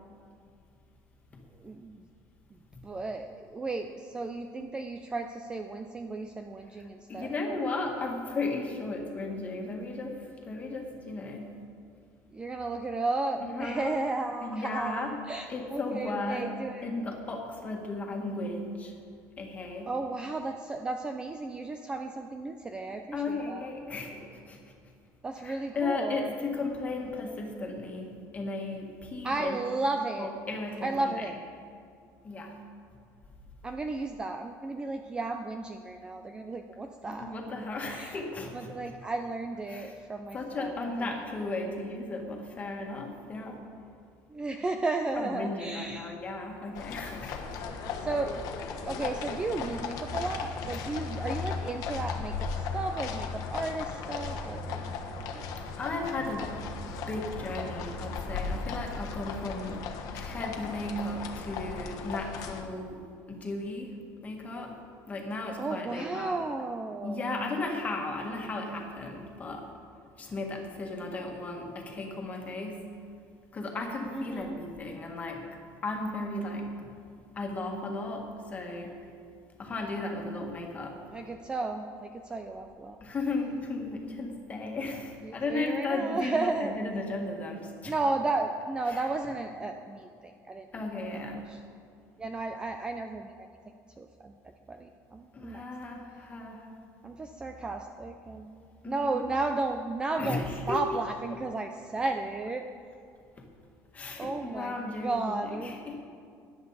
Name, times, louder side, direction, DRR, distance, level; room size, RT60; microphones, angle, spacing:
voice 1, 1.6-2.0 2.8-7.3 12.3-16.9 19.9-23.6 25.2-26.3 29.2-30.3 30.8-31.4 33.6-37.3 37.9-38.2 38.5-40.7 41.0-41.1 44.3-46.2 47.6-54.9 55.3-55.5 65.6-67.4 74.1-74.6 81.1-83.0 85.2-86.7 87.9-90.7 91.1-91.6 92.2-93.5 94.0-95.6 97.0-102.7 104.2-105.7, right 3 dB, 15° right, 5 dB, 0.4 m, -34 dB
voice 2, 7.1-11.5 13.4-13.9 14.4-15.1 15.5-16.5 16.8-18.9 19.4-19.9 23.1-24.7 25.4-29.6 30.2-31.2 32.2-32.6 37.1-38.7 39.7-39.9 40.3-43.6 45.1-47.6 55.8-56.5 56.9-59.8 60.1-63.0 63.3-63.9 64.2-64.7 65.1-66.4 67.0-69.6 70.2-72.8 73.5-75.4 75.8-76.7 77.3-79.0 79.6-81.0 83.0-87.9 88.9-89.1 90.7-91.5 95.3-96.7 98.8-99.2 100.1-100.8 103.9-106.0, left 2 dB, 20° left, 1 dB, 1.7 m, -35 dB
sound 1, 46.7-62.6, left 5 dB, 55° left, 1.2 m, -36 dB
18.0 x 10.0 x 4.1 m, 2.3 s
cardioid pair, 170°, 7 cm